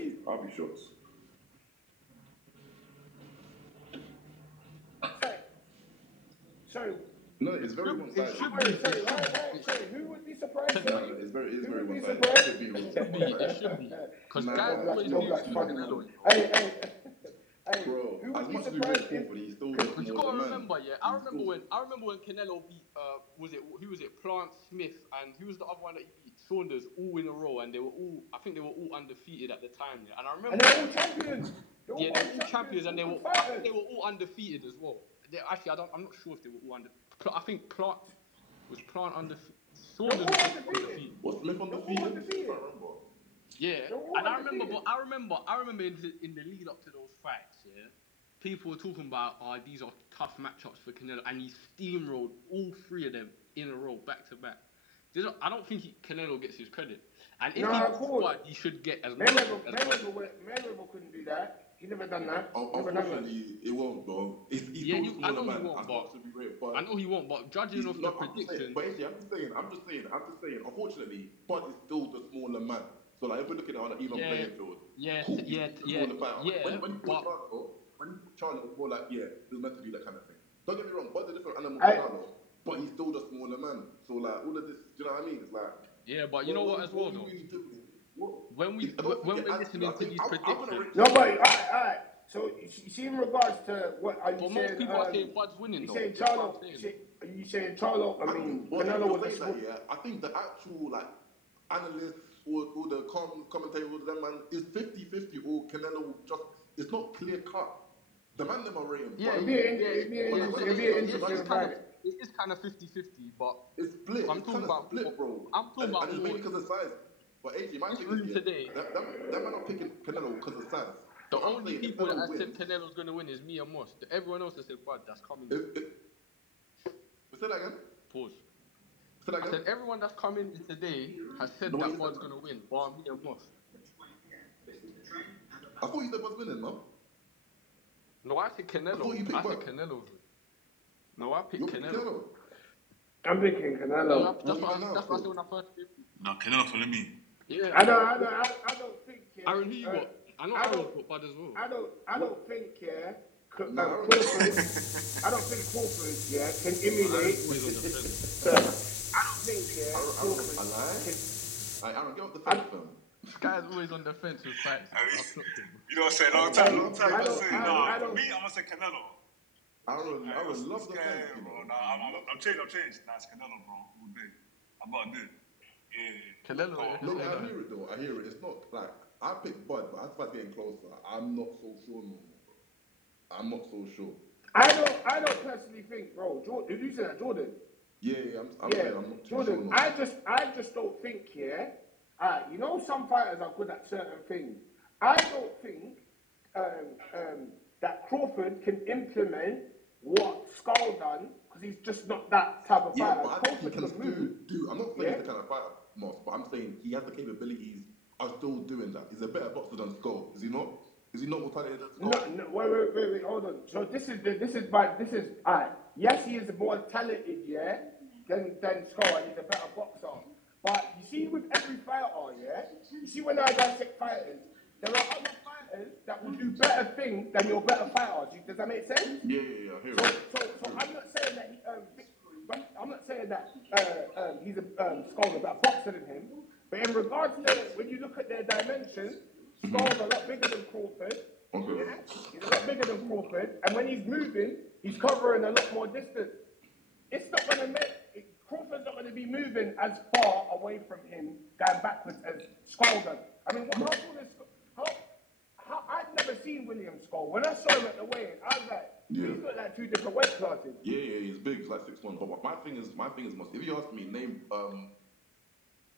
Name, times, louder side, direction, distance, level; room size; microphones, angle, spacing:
voice 1, 0.2-0.9 1.2-1.3 2.1-5.1 5.7-8.8 10.8-12.2 12.6-13.4 14.3-16.0 17.9-20.6 21.0-21.5 31.4-31.5 38.4-38.8 39.2-39.3 39.9-40.0 41.2-42.2 42.5-43.0 43.5-43.6 62.5-66.8 67.7-72.8 73.2-74.7 75.2-75.6 75.9-77.6 78.0-80.4 80.7-82.2 82.7-85.7 86.5-88.4 88.8-91.4 98.3-101.1 101.7-106.4 106.8-107.7 108.3-109.4 110.3-111.7 113.8-115.5 115.8-117.0 117.4-118.4 118.7-120.9 121.3-122.5 125.5-125.8 127.4-127.8 129.2-129.6 131.1-132.2 134.0-136.7 139.0-139.6 141.6-142.2 144.1-145.2 152.1-152.3 153.7-154.6 157.5-157.9 158.4-158.5 159.9-161.1 161.8-162.8 163.2-163.4 166.3-166.9 167.2-167.9 169.9-172.2 172.5-172.6 176.5-176.6 177.0-178.9 179.2-182.4 183.3-184.1 188.0-189.8 197.0-197.1 202.9-203.4 203.7-207.8 208.2-210.7 211.1-212.2 217.8-218.3 220.3-220.4 222.7-223.3 226.2-226.6 229.0-230.1 230.6-230.8 232.2-232.6 233.5-233.8 234.9-235.0 236.3-236.4 237.4-237.5 239.3-239.9 241.5-242.5 242.8-243.1 244.2-244.4 244.9-245.0 253.7-253.9 259.1-259.6 260.8-264.9, right 2 dB, 30° right, 0.9 m, -37 dB
voice 2, 6.7-7.0 8.5-11.2 11.6-12.5 13.0-14.1 14.5-16.0 16.2-16.9 17.2-17.3 17.7-17.9 18.2-19.2 19.8-19.9 30.5-31.5 31.9-32.5 33.2-33.6 40.1-41.0 41.7-42.6 43.9-44.6 57.6-58.2 59.2-61.5 61.8-62.4 62.7-63.2 81.8-82.0 90.9-92.0 92.3-95.2 95.9-96.5 96.8-96.9 97.2-99.2 99.5-99.6 109.3-111.7 119.2-119.6 143.2-144.3 147.7-149.5 149.9-150.0 150.5-150.9 151.6-153.2 153.5-154.5 155.2-157.4 158.4-158.7 159.1-160.6 161.1-161.2 162.5-162.6 166.6-166.8 167.1-168.2 184.5-187.5 188.6-188.9 189.3-191.7 192.2-194.6 195.0-195.9 196.5-197.5 197.8-199.6 200.0-203.6 203.8-204.3 205.0-205.2 212.0-217.8 218.3-220.2 220.6-222.7 223.0-224.4 224.8-229.1 230.0-231.8 232.5-233.4 233.7-236.3 236.7-239.2 239.7-241.2 241.8-242.0 242.3-244.6 244.8-246.3 247.1-247.9 248.5-252.4 252.8-253.2 253.5-254.0 254.8-255.0 255.6-258.9 259.2-260.8, left 1 dB, 10° left, 0.5 m, -30 dB
voice 3, 7.8-9.7 10.1-10.2 10.7-11.1 13.0-14.0 14.3-15.3 15.8-16.3 20.0-30.8 31.9-35.0 35.3-36.9 37.2-38.0 38.7-39.5 39.8-40.4 40.7-41.1 43.6-47.9 48.4-53.3 53.6-54.6 55.1-57.8 58.2-59.3 59.7-60.3 64.8-66.0 66.7-68.8 74.1-74.5 75.0-76.1 76.4-77.3 86.1-87.3 88.6-90.9 94.4-97.0 109.2-109.5 109.8-111.7 112.0-113.6 114.2-115.1 115.5-116.4 117.9-118.7 121.3-122.3 122.6-125.5 126.8-127.0 128.1-128.3 129.5-133.5 138.2-140.2 141.2-142.1 142.6-142.7 144.1-145.6 147.5-147.8 149.5-150.1 150.4-151.6 157.0-158.1 163.3-165.3 165.6-165.8 176.4-177.5 214.2-214.3, left 8 dB, 85° left, 0.4 m, -36 dB
voice 4, 146.2-147.1 154.2-154.5 154.9-155.2 164.4-169.1 170.3-170.5 170.9-174.3 174.8-175.3 175.9-176.3 176.8-177.0, right 6 dB, 80° right, 0.6 m, -31 dB
sound 1, 154.5-161.8, left 7 dB, 50° left, 0.7 m, -37 dB
6.3 x 5.2 x 6.0 m
head